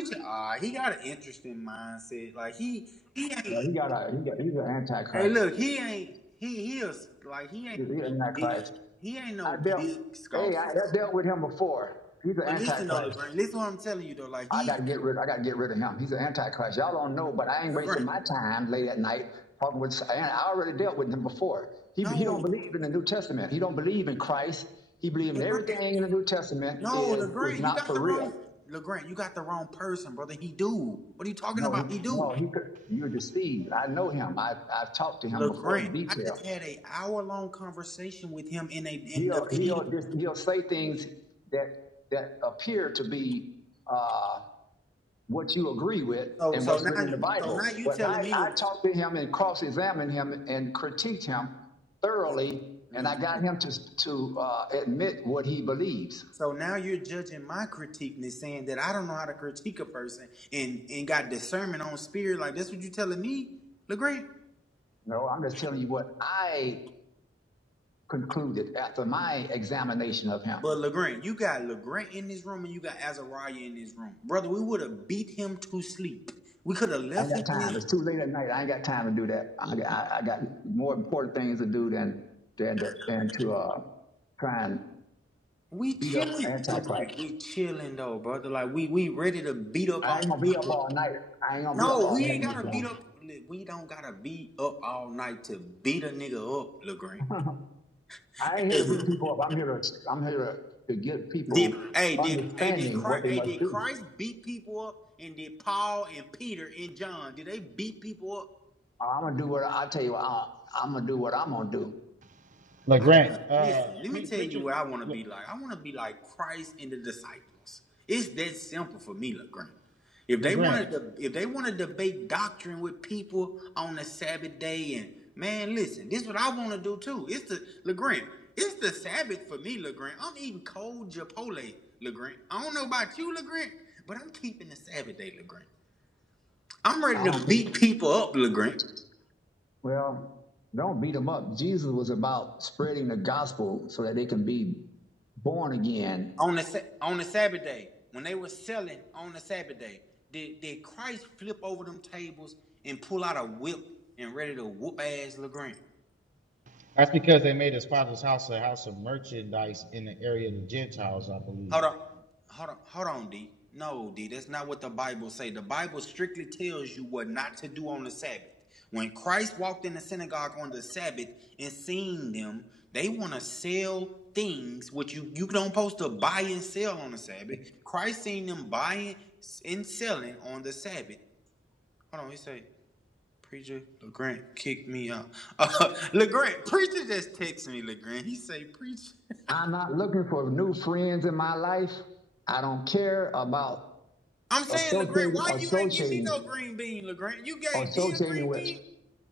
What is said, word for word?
Uh, he got an interesting mindset. Like he, he ain't. Yeah, he got a. He got. He's an antichrist. Hey, look, he ain't. He he is like he ain't. He's an antichrist. He ain't no dealt, big Hey, I, I dealt with him before. He's an antichrist. Listen, though, listen to what I'm telling you though. Like he, I gotta get rid. I gotta get rid of him. He's an antichrist. Y'all don't know, but I ain't wasting my time late at night talking with. I already dealt with him before. He no. he don't believe in the New Testament. He don't believe in Christ. He believes in everything in the New Testament. No, is, LeGrand, is not you got for the real. Wrong, LeGrand, you got the wrong person, brother. He do. What are you talking no, about? He, he do. No, he could, you're deceived. I know him. I, I've talked to him before in detail. I just had an hour-long conversation with him in a. In he'll, the he'll, just, he'll say things that that appear to be uh, what you agree with oh, and so what's now, in the Bible. So now you but telling I, me I talked to him and cross-examined him and critiqued him thoroughly. And I got him to to uh, admit what he believes. So now you're judging my critique and saying that I don't know how to critique a person and, and got discernment on spirit. Like, that's what you're telling me, LeGrand? No, I'm just telling you what I concluded after my examination of him. But LeGrand, you got LeGrand in this room and you got Azariah in this room. Brother, we would have beat him to sleep. We could have left him. I got time. It's too late at night. I ain't got time to do that. I got, I, I got more important things to do than... Than, than to uh, try and we chilling. Like, we chilling though, brother. Like we we ready to beat up. I ain't gonna beat up all night. I ain't gonna. No, beat up we ain't gotta beat up. We don't gotta beat up all night to beat a nigga up, LeGrand. I ain't here to beat people up. I'm here to. I'm here to, to get people. Did, hey, did, hey, did, Christ, hey, did Christ beat people up? And did Paul and Peter and John? Did they beat people up? I'm gonna do what I tell you. What, I, I'm gonna do what I'm gonna do. LeGrand, uh, Listen, let me tell you what I want to be like. I want to be like Christ and the disciples. It's that simple for me, LeGrand. If they wanted to, if they want to debate doctrine with people on the Sabbath day, and man, listen, this is what I want to do too. It's the LeGrand. It's the Sabbath for me, LeGrand. I'm eating cold Chipotle, LeGrand. I don't know about you, LeGrand, but I'm keeping the Sabbath day, LeGrand. I'm ready to beat people up, LeGrand. Well. Don't beat them up. Jesus was about spreading the gospel so that they can be born again. On the on the Sabbath day, when they were selling on the Sabbath day, did, did Christ flip over them tables and pull out a whip and ready to whoop ass LeGrand? That's because they made his father's house a house of merchandise in the area of the Gentiles, I believe. Hold on, hold on, hold on, D. No, D, that's not what the Bible say. The Bible strictly tells you what not to do on the Sabbath. When Christ walked in the synagogue on the Sabbath and seen them, they want to sell things which you, you don't supposed to buy and sell on the Sabbath. Christ seen them buying and selling on the Sabbath. Hold on, he say, Preacher LeGrand kicked me out. Uh, LeGrand, Preacher just texted me, LeGrand. He say, Preacher. I'm not looking for new friends in my life. I don't care about I'm saying, LeGrand, why you ain't give me no green bean, LeGrand? You gave me a green bean?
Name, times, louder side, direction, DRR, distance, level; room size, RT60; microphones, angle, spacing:
voice 1, 0.0-2.8 3.2-3.7 5.1-6.1 6.4-8.6 9.0-10.0 10.3-10.5 12.4-14.7 17.7-18.0 22.0-22.4 25.3-25.8 26.8-28.3 28.7-32.4 35.3-35.9 36.4-39.8 46.4-47.1 47.4-48.5 52.9-53.1 56.4-63.5 63.9-64.2 70.6-76.2 76.6-77.8 82.8-83.1 85.7-90.7 91.7-97.2 98.1-99.2 101.5-104.9 105.2-108.5 113.2-113.3 113.6-117.4 117.7-117.8 118.1-119.7 120.3-125.1 125.4-128.2 128.6-131.7 132.0-133.7 134.1-135.6 136.8-138.8 146.4-147.9 148.1-150.0 150.3-152.5 152.8-153.8 154.2-155.8 161.7-162.0 162.5-163.5 163.7-168.4 168.7-171.3 171.6-172.6 172.9-174.1 174.3-177.6 177.9-179.1 179.4-181.2 182.1-182.6 183.5-189.6 194.5-198.8, equal, ahead, 8 dB, 2.3 m, -33 dB
voice 2, 3.5-5.3 7.7-8.6 9.4-9.8 10.3-11.9 12.2-13.1 14.5-19.2 19.6-21.7 22.0-24.6 25.0-28.3 31.5-32.6 32.9-36.4 39.1-41.1 41.5-41.7 42.1-43.4 43.9-44.4 45.3-51.5 52.0-52.6 52.9-56.3 65.1-66.8 68.1-70.6 77.2-82.1 82.6-83.8 84.4-84.8 86.0-87.0 90.0-92.8 97.2-97.5 98.4-100.6 100.9-101.7 102.2-103.8 109.0-111.9 137.1-137.6 139.8-140.3 140.7-144.8 145.4-146.3 189.5-192.0 192.5-193.8 194.7-196.3 197.7-198.7, left 1 dB, 20° left, 10 dB, 2.2 m, -30 dB
voice 3, 112.9-114.6 120.4-120.8 157.0-161.7, right 2 dB, 45° right, 13 dB, 1.4 m, -26 dB
29.5 x 26.5 x 7.4 m, 0.80 s
head